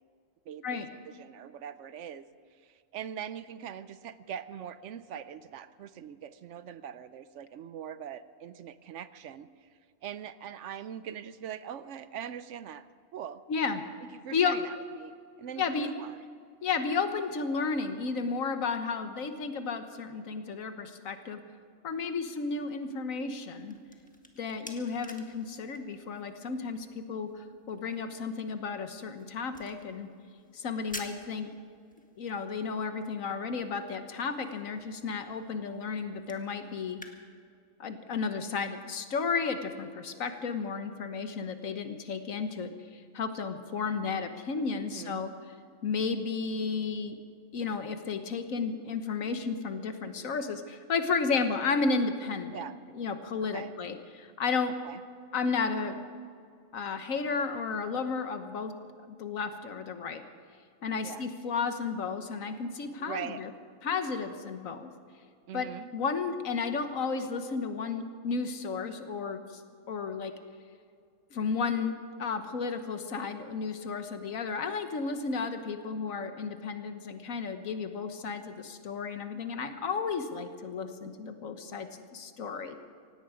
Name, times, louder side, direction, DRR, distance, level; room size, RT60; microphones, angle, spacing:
voice 1, 0.5-0.8 1.0-2.2 2.6-9.7 10.0-12.9 13.1-13.4 14.0-16.3 44.9-45.3 52.5-52.8 53.5-53.7 54.8-55.0 61.0-61.2 63.0-63.4 65.5-65.9, right 9 dB, 70° right, 14 dB, 0.9 m, -42 dB
voice 2, 13.5-13.8 14.3-14.6 15.6-15.9 16.6-21.4 21.8-23.8 24.4-30.1 30.5-31.5 32.2-37.0 37.8-45.3 45.8-47.2 47.5-52.7 52.9-54.7 55.3-56.0 56.7-58.7 59.1-60.2 60.8-63.5 63.8-64.9 65.5-69.6 69.9-70.3 71.3-71.9 72.2-82.8, left 5 dB, 80° left, 8 dB, 1.5 m, -33 dB
sound 1, 23.4-37.1, left 1 dB, 5° left, 1.2 m, -52 dB
17.0 x 17.0 x 4.9 m, 2.2 s
omnidirectional pair, 1.4 m